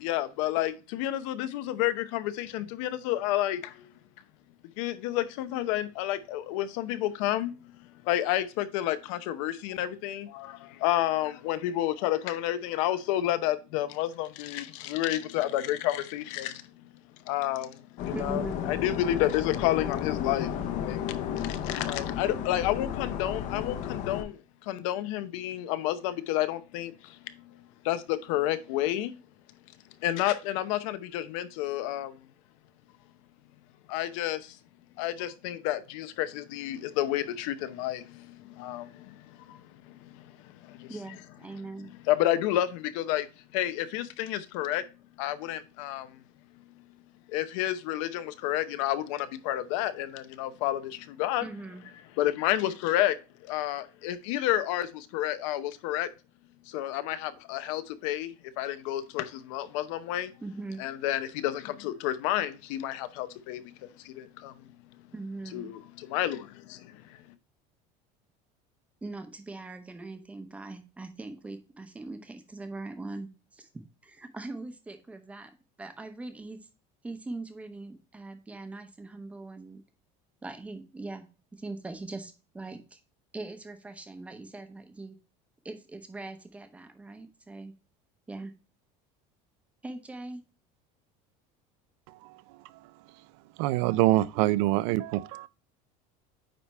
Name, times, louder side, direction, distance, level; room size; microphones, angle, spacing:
voice 1, 0.0-3.9 4.8-16.8 17.3-20.5 20.8-27.5 27.8-29.1 30.0-32.2 33.9-34.6 35.0-40.9 42.1-43.3 43.5-44.8 45.2-46.1 47.3-51.5 52.2-53.2 53.4-56.1 56.7-60.3 60.8-64.5 65.5-67.2, left 13 dB, 75° left, 0.8 m, -30 dB
sound 1, 18.0-24.2, left 9 dB, 45° left, 0.9 m, -33 dB
voice 2, 18.1-18.8 40.9-41.9 51.4-51.8 60.4-60.8 65.1-65.7 69.0-73.7 74.0-75.5 75.8-76.6 77.0-79.8 80.4-81.3 81.5-83.0 83.3-85.2 85.6-87.7 88.3-88.5 89.8-90.4, right 2 dB, 10° right, 0.8 m, -41 dB
voice 3, 93.6-95.5, right 16 dB, 70° right, 0.5 m, -25 dB
9.2 x 3.5 x 4.2 m
cardioid pair, 180°, 17 cm